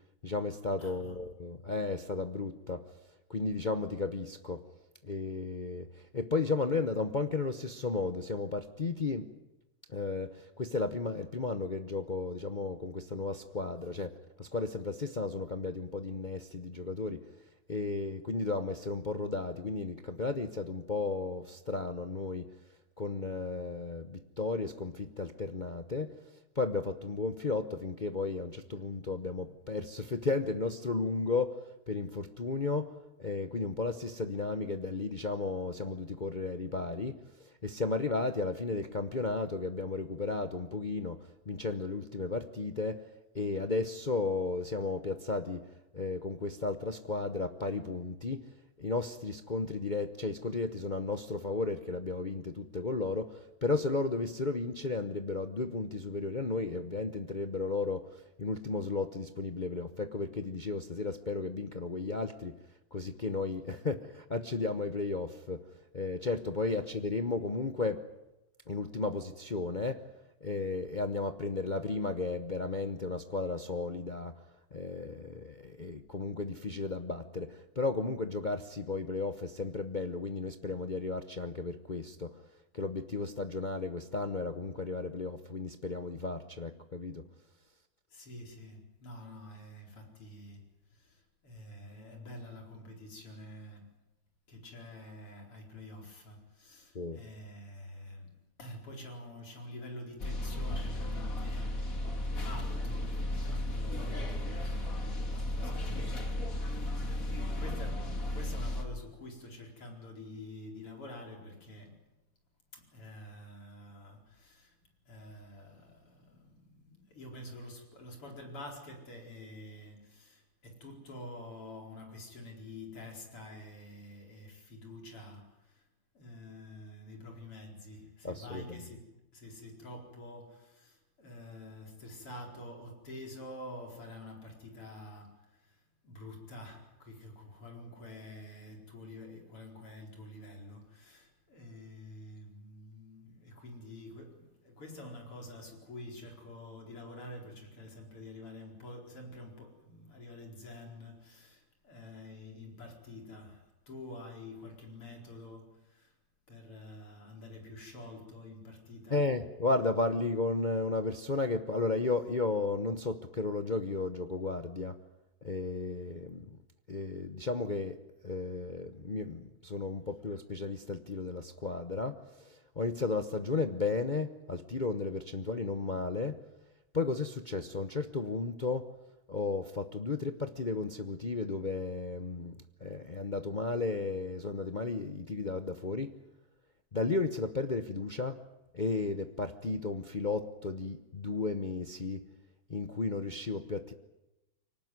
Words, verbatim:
diciamo è Ah, stato, eh, è stata brutta, quindi diciamo ti capisco. E, e poi diciamo a noi è andata un po' anche nello stesso modo, siamo partiti, eh, questo è, la prima- è il primo anno che gioco diciamo con questa nuova squadra, cioè la squadra è sempre la stessa, ma sono cambiati un po' di innesti di giocatori e quindi dovevamo essere un po' rodati, quindi il campionato è iniziato un po' strano a noi con eh, vittorie e sconfitte alternate. Poi abbiamo fatto un buon filotto finché poi a un certo punto abbiamo perso effettivamente il nostro lungo per infortunio, eh, quindi un po' la stessa dinamica e da lì diciamo siamo dovuti correre ai ripari e siamo arrivati alla fine del campionato che abbiamo recuperato un pochino vincendo le ultime partite e adesso siamo piazzati eh, con quest'altra squadra a pari punti. I nostri scontri diretti, cioè i scontri diretti sono a nostro favore perché le abbiamo vinte tutte con loro, però se loro dovessero vincere andrebbero a due punti superiori a noi e ovviamente entrerebbero loro in ultimo slot disponibile ai playoff. Ecco perché ti dicevo stasera spero che vincano quegli altri, così che noi accediamo ai playoff. Eh, certo, poi accederemmo comunque in ultima posizione eh, e andiamo a prendere la prima che è veramente una squadra solida eh, e comunque difficile da battere. Però comunque giocarsi poi i playoff è sempre bello, quindi noi speriamo di arrivarci anche per questo, che l'obiettivo stagionale quest'anno era comunque arrivare ai playoff, quindi speriamo di farcela, ecco, capito? sì, sì, no, no, eh, infatti eh, è bella la competizione che c'è ai playoff. Sì. Eh, poi c'è un, c'è un livello di tensione veramente alto quando, quando si gioca. Questa, questa è una cosa su cui sto cercando di, di lavorare perché eh, eh, io penso che lo, sp- lo sport del basket è, è tutto una questione di testa e, e fiducia eh, nei propri mezzi. Se vai che Assolutamente. si- se sei troppo eh, stressato o teso, farai una partita brutta, qui- qualunque, tuo live- qualunque è il tuo livello. E, e quindi que- questa è una cosa su cui cerco di lavorare per cercare sempre di arrivare un po', sempre un po', arrivare zen eh, in partita. Tu hai qualche metodo per eh, andare più sciolto in partita? Eh, guarda, parli con una persona che... Allora, io, io non so tu che ruolo giochi, io gioco guardia. E, e diciamo che eh, mi- sono un po' più lo specialista al tiro della squadra. Ho iniziato la stagione bene, al tiro con delle percentuali non male. Poi cos'è successo? A un certo punto ho fatto due o tre partite consecutive dove mh, è è andato male, sono andati male i i tiri da da fuori. Da lì ho iniziato a perdere fiducia ed è partito un filotto di due mesi in cui non riuscivo più a tirare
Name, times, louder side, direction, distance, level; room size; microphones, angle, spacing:
voice 1, 0.2-2.9 3.3-4.6 5.0-9.3 9.9-17.2 17.7-22.6 23.0-26.1 26.5-43.1 43.3-45.7 45.9-48.4 48.8-62.6 62.9-65.6 65.9-68.0 68.7-70.1 70.4-74.4 74.7-82.4 82.7-87.2 96.9-97.2 128.2-128.8 159.1-165.0 165.4-166.6 166.9-176.4 176.9-178.9 179.3-186.1 186.9-188.4 188.7-192.2 192.7-193.9, left 3 dB, 65° left, 0.4 m, -34 dB
voice 2, 0.8-1.3 63.7-63.8 66.7-66.9 88.1-93.9 94.5-98.3 98.6-112.1 112.7-114.8 115.1-125.9 126.1-156.2 156.5-159.4, left 1 dB, 85° left, 5.5 m, -48 dB
sound 1, 100.2-108.8, left 1 dB, 40° left, 2.7 m, -34 dB
24.5 x 19.0 x 9.6 m
omnidirectional pair, 2.4 m